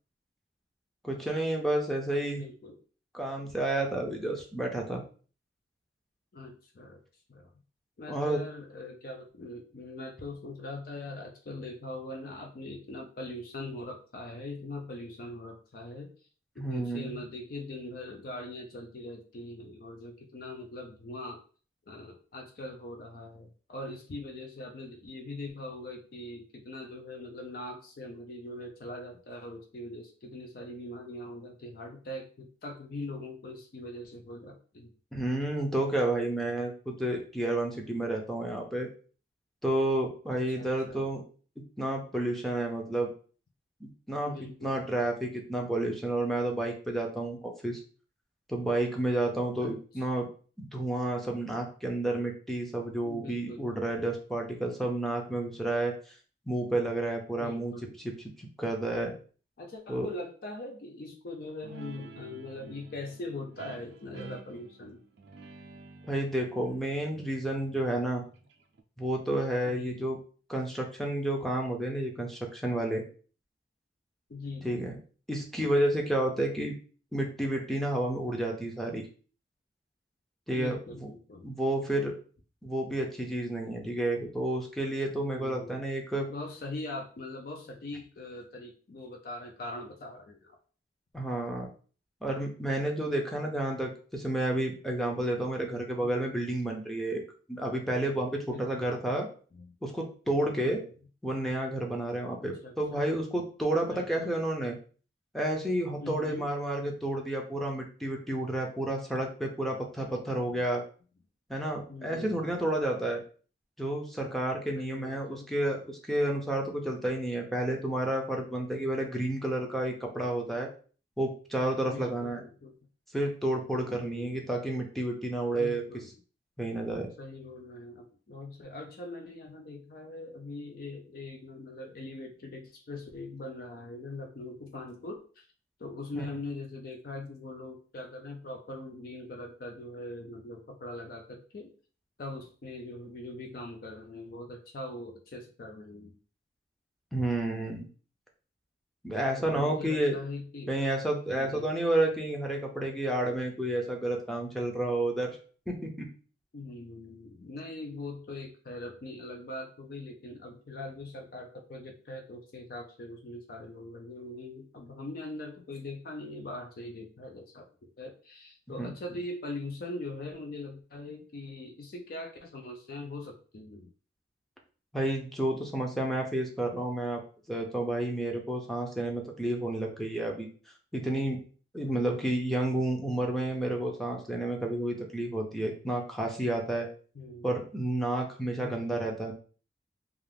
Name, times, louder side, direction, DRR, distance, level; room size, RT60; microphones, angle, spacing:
voice 1, 1.0-2.4 3.1-5.0 8.1-8.4 16.6-17.2 35.1-38.9 39.6-41.2 41.8-43.1 43.8-47.4 47.6-47.8 48.5-50.3 50.6-55.9 56.5-57.7 58.0-59.1 59.9-60.1 66.1-68.2 69.0-70.2 70.5-73.0 74.6-74.9 75.3-76.8 77.1-79.1 80.5-81.1 81.4-82.2 82.6-86.3 91.1-91.7 92.2-97.2 97.5-99.3 99.8-100.8 101.2-104.8 105.3-110.8 111.5-113.2 113.8-120.7 121.2-122.4 123.1-125.8 126.6-127.1 136.1-136.3 147.1-147.9 149.0-150.2 150.7-155.4 155.7-156.1 168.8-168.9 174.9-177.2 177.5-180.5 180.9-181.4 181.7-186.9 187.4-189.3, right 1 dB, ahead, 0 dB, 0.5 m, -30 dB
voice 2, 2.3-2.7 6.3-7.0 7.3-7.5 8.0-16.1 16.6-21.4 21.9-34.9 40.3-41.1 44.3-44.9 49.6-50.0 53.0-54.2 57.4-57.9 59.6-65.0 69.7-70.2 74.3-74.9 80.5-81.5 85.1-85.8 86.3-90.6 95.7-96.1 98.4-99.0 99.5-99.7 100.6-100.9 102.6-103.0 103.9-104.4 106.0-106.5 109.7-110.2 111.9-112.6 114.7-115.5 118.8-118.9 121.9-122.7 123.8-124.5 125.5-126.1 127.2-135.5 135.8-141.7 142.2-146.1 149.4-150.7 151.3-151.7 156.5-173.9 181.8-182.4 187.1-187.6 188.6-189.2, left 2 dB, 55° left, 2 dB, 0.4 m, -42 dB
Guitar, 61.6-68.8, right 3 dB, 75° right, 0.4 m, -50 dB
2.4 x 2.4 x 3.3 m, 0.40 s
head